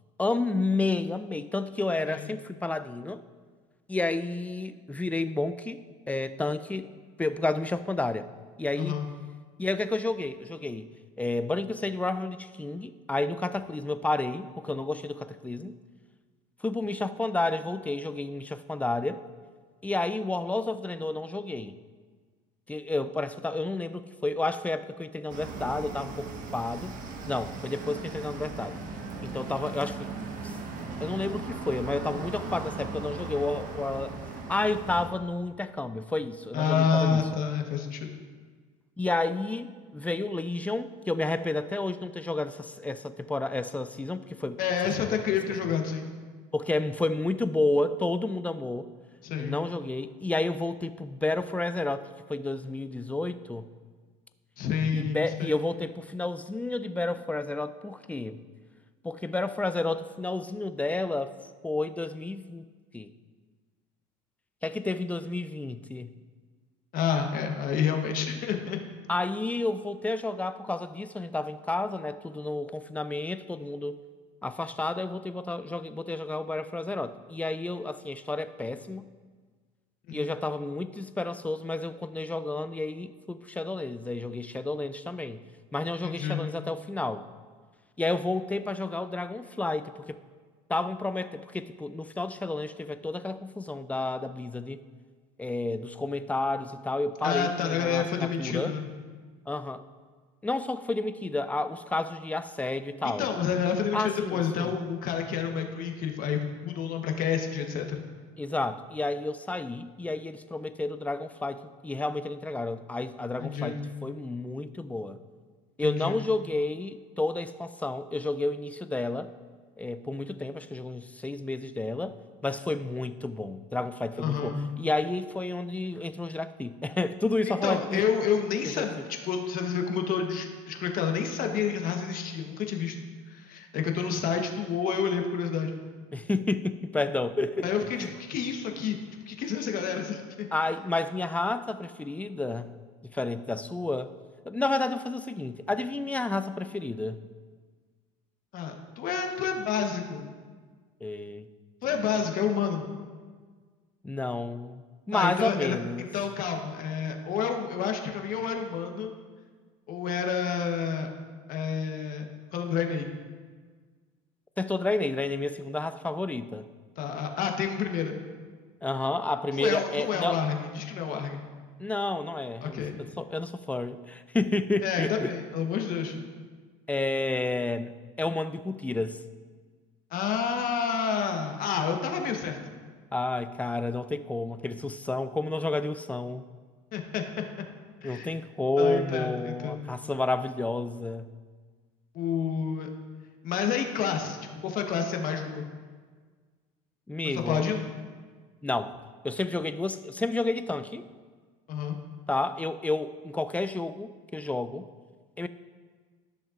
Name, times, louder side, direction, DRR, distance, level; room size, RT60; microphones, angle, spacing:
voice 1, 0.2-3.2 3.9-6.9 7.2-8.3 8.6-9.0 9.6-10.9 11.2-15.7 16.6-19.2 19.8-21.7 22.7-26.9 27.3-28.8 29.2-30.1 30.4-30.5 31.0-34.1 34.5-37.2 39.0-44.6 45.0-45.1 46.5-48.9 49.4-53.7 54.9-58.4 59.0-61.3 61.6-62.6 62.9-63.1 64.6-66.1 69.1-73.9 74.4-79.0 80.1-85.4 85.7-87.2 88.0-90.2 90.7-94.8 95.4-98.8 99.5-99.8 100.4-103.3 103.9-104.7 108.4-115.2 115.8-119.3 119.8-122.2 122.4-128.1 128.8-128.9 136.1-138.1 140.5-142.7 143.1-144.1 144.5-147.2 151.0-151.5 154.0-156.1 164.6-166.7 168.8-170.4 171.8-175.4 176.9-179.2 183.1-186.4 188.0-191.3 197.1-197.6 198.6-199.0 199.2-201.1 202.3-204.8 205.4-205.5, left 2 dB, 10° left, 11 dB, 0.4 m, -31 dB
voice 2, 8.8-9.1 36.5-38.1 44.6-46.1 49.2-49.6 54.6-55.6 66.9-68.8 80.1-80.3 86.0-86.4 97.2-98.9 103.0-108.0 113.4-113.8 115.8-116.2 124.2-124.6 127.5-133.0 133.3-135.7 137.6-139.0 139.3-140.5 148.5-150.3 151.8-152.8 155.1-159.1 159.9-161.1 161.5-162.3 162.5-163.1 167.0-168.1 169.5-171.4 172.6-173.0 174.8-176.2 180.1-182.6 186.9-187.2 188.0-188.3 188.8-189.8 192.1-192.9 193.4-194.4 194.6-195.6 197.2-197.8 201.7-202.0, left 7 dB, 55° left, 4 dB, 1.1 m, -29 dB
sound 1, 25.3-35.1, right 3 dB, 50° right, 1.2 m, -38 dB
13.5 x 6.2 x 2.5 m, 1.5 s
supercardioid pair, 85°, 18 cm